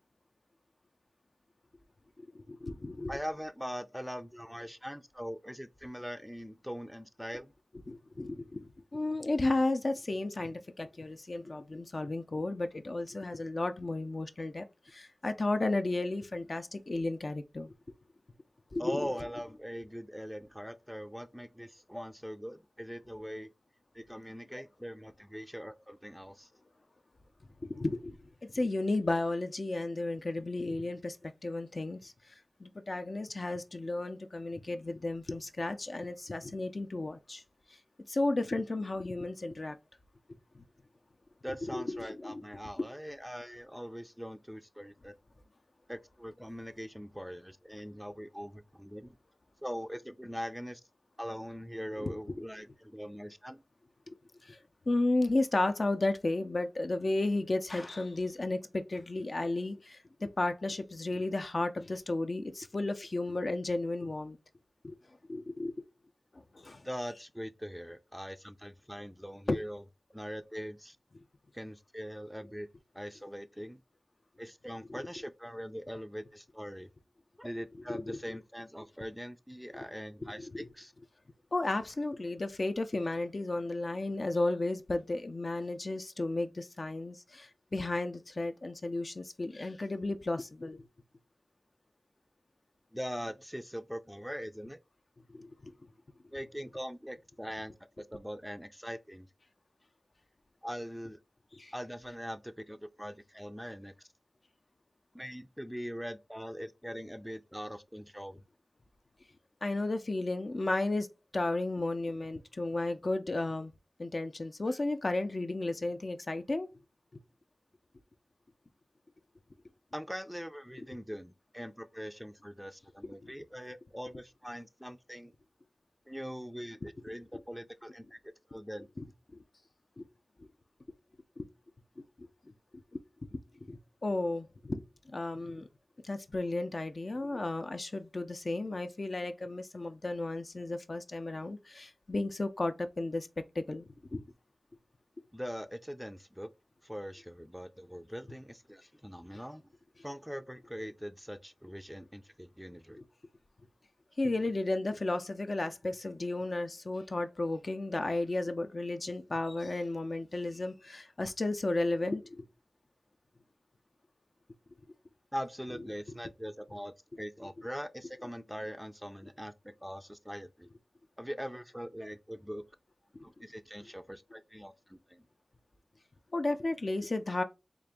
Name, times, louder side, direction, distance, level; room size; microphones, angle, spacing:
voice 1, 2.2-3.2 7.9-17.7 18.7-19.1 27.6-32.3 32.6-37.4 38.1-39.8 40.5-40.6 41.6-42.4 42.8-42.9 52.0-52.4 54.1-54.2 54.4-54.6 54.9-64.4 64.8-65.0 65.3-65.7 66.3-66.9 69.5-69.6 77.9-78.4 79.7-79.9 80.4-80.6 81.5-90.9 95.3-95.7 101.5-101.7 109.6-111.1 111.3-113.7 114.0-116.7 120.8-120.9 123.2-123.3 127.3-127.4 129.0-129.1 129.3-129.4 130.0-130.1 130.4-130.5 131.4-131.5 132.0-132.3 132.7-133.0 133.7-134.8 135.1-135.7 136.0-143.3 143.6-144.2 153.0-153.1 154.2-162.5 167.4-167.5 173.1-173.3 176.3-177.4, left 2 dB, 55° left, 0.5 m, -33 dB
voice 2, 3.1-7.5 18.8-23.5 23.9-26.5 41.4-45.1 45.9-49.2 49.6-50.8 51.2-53.6 66.8-69.8 70.1-71.0 71.5-72.7 72.9-73.8 74.4-76.9 77.4-80.9 92.9-94.8 96.3-99.3 100.6-101.2 101.7-104.1 105.1-108.4 119.9-125.3 126.1-128.9 145.3-146.5 146.8-149.6 150.0-153.0 165.3-170.7 171.2-172.6 173.2-175.3, equal, ahead, 0.4 m, -42 dB
3.8 x 2.5 x 3.4 m
wide cardioid pair, 55°, 0 cm